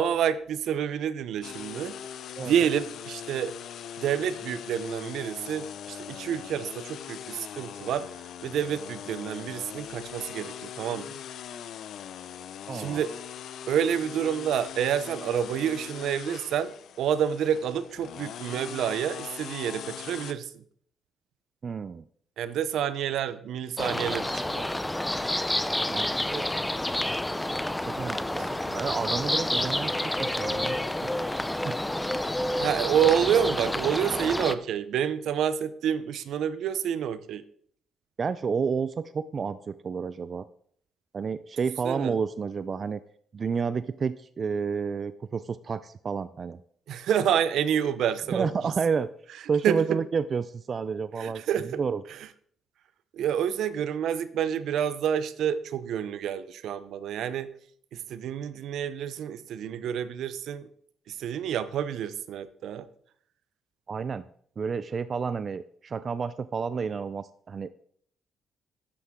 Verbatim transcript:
Ama bak bir sebebini dinle şimdi. Evet. Diyelim işte devlet büyüklerinden birisi, işte iki ülke arasında çok büyük bir sıkıntı var ve devlet büyüklerinden birisinin kaçması gerekiyor, tamam mı? Aa. Şimdi öyle bir durumda eğer sen arabayı ışınlayabilirsen o adamı direkt alıp çok büyük bir meblağa istediği yere kaçırabilirsin. Hmm. Hem de saniyeler, milisaniyeler. Yani adamı direkt ödemeye Ha, o oluyor mu bak? Oluyorsa yine okey. Benim temas ettiğim ışınlanabiliyorsa yine okey. Gerçi o olsa çok mu absürt olur acaba? Hani şey falan mı Düşünsene. olursun acaba? Hani dünyadaki tek e, kusursuz taksi falan hani. Aynen, en iyi Uber sen olursun. Aynen. Taşımacılık yapıyorsun sadece falan. Doğru. Ya o yüzden görünmezlik bence biraz daha işte çok yönlü geldi şu an bana. Yani istediğini dinleyebilirsin, istediğini görebilirsin, istediğini yapabilirsin hatta. Aynen. Böyle şey falan hani şaka amaçlı falan da inanılmaz hani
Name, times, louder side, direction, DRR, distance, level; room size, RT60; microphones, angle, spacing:
voice 1, 0.0-2.0 2.4-3.5 4.0-8.1 8.4-11.2 12.7-13.1 13.7-20.6 22.4-24.7 28.4-28.5 32.6-37.4 41.8-42.2 46.9-48.5 49.6-49.8 51.2-51.8 53.1-57.5 57.9-60.7 61.1-62.9, right 9 dB, 75° right, 14 dB, 0.7 m, -28 dB
sound 1, 1.4-20.3, left 9 dB, 70° left, 0.5 m, -41 dB
voice 2, 12.7-13.0 21.6-22.1 25.9-26.4 27.8-29.9 30.2-30.8 31.6-31.8 32.6-32.7 38.2-40.4 41.1-43.0 43.3-46.6 48.3-49.1 49.5-51.4 51.8-52.0 63.9-64.2 64.6-67.7, right 5 dB, 45° right, 14 dB, 0.4 m, -30 dB
sound 2, 23.8-34.5, left 1 dB, 10° left, 0.6 m, -29 dB
12.5 x 9.8 x 3.7 m, 0.62 s
cardioid pair, 90°, 0 cm